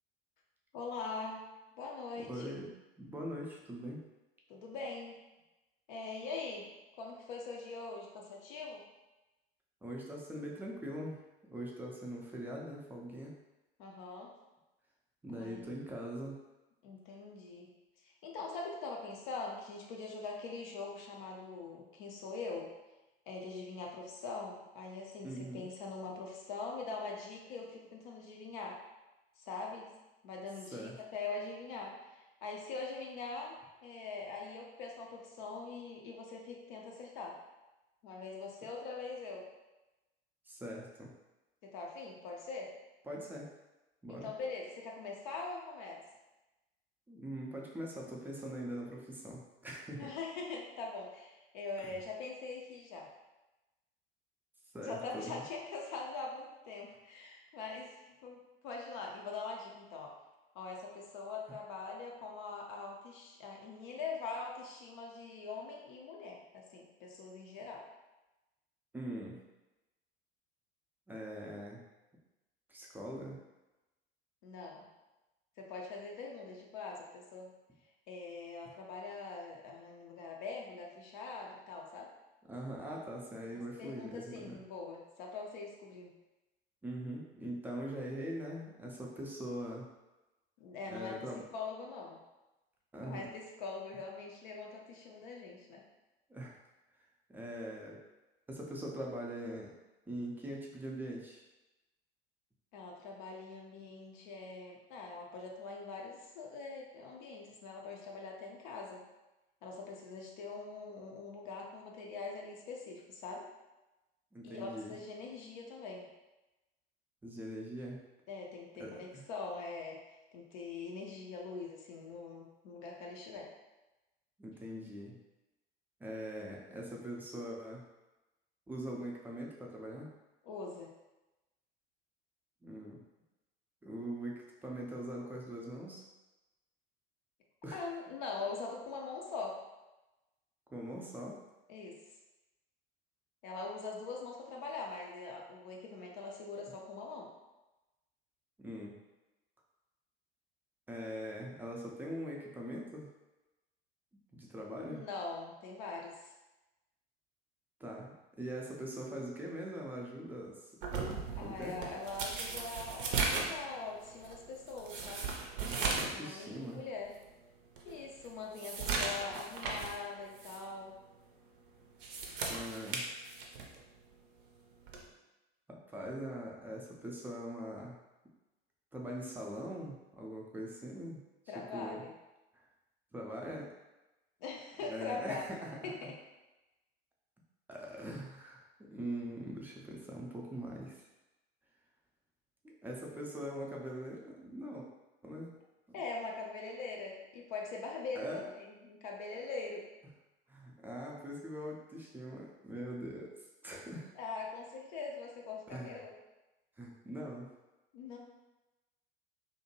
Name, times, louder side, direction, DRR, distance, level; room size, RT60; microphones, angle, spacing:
voice 1, 0.7-1.4 1.8-2.6 4.5-5.2 5.9-6.7 7.0-8.8 13.8-14.3 15.3-15.7 16.8-17.7 18.0-22.7 23.3-28.8 29.4-29.9 30.2-37.4 38.0-39.5 41.6-42.7 44.1-46.0 50.0-53.1 54.8-60.1 60.6-67.8 74.4-74.9 75.6-77.5 78.1-82.1 83.5-86.2 90.6-92.2 93.0-95.8 102.7-109.0 109.6-113.5 114.4-116.1 118.3-123.5 130.4-130.9 137.7-139.6 141.7-142.0 143.4-147.3 154.7-156.3 161.4-165.3 166.1-167.1 167.8-170.9 181.5-182.1 184.4-185.5 185.8-186.2 195.9-199.9 204.2-206.1 207.9-208.2, left 4 dB, 55° left, 0 dB, 0.5 m, -43 dB
voice 2, 2.2-2.7 3.0-4.0 9.8-11.2 11.4-13.4 15.2-16.4 25.2-25.7 30.7-31.0 40.5-41.1 43.1-43.5 44.0-44.3 47.1-50.1 51.8-51.9 54.7-55.4 68.9-69.4 71.1-71.8 72.7-73.4 82.5-84.6 86.8-89.9 90.9-91.5 92.9-93.3 96.3-96.5 97.3-98.0 98.5-99.7 100.1-101.4 114.3-115.0 117.2-118.0 118.8-119.2 124.4-125.2 126.0-127.8 128.7-130.1 132.6-133.0 133.8-136.0 137.6-137.8 140.7-141.4 148.6-149.0 150.9-153.1 154.3-155.1 157.8-161.9 166.0-166.8 172.5-173.1 175.7-178.0 178.9-181.2 181.5-182.0 182.5-182.6 183.1-183.7 184.9-186.1 187.7-191.1 192.6-194.9 195.2-195.5 195.9-196.0 198.1-198.4 200.5-203.3 203.6-204.1 205.7-206.0 206.8-207.5, equal, 5° right, -2 dB, 0.4 m, -42 dB
sound 1, 160.8-166.2 166.6-166.7 167.2-167.3 167.8-170.0 170.4-170.6 171.8-173.8 174.9-175.1, right 4 dB, 65° right, 0.5 m, -37 dB
2.6 x 2.1 x 2.8 m, 1.0 s
figure-of-eight pair, 70°, 30 cm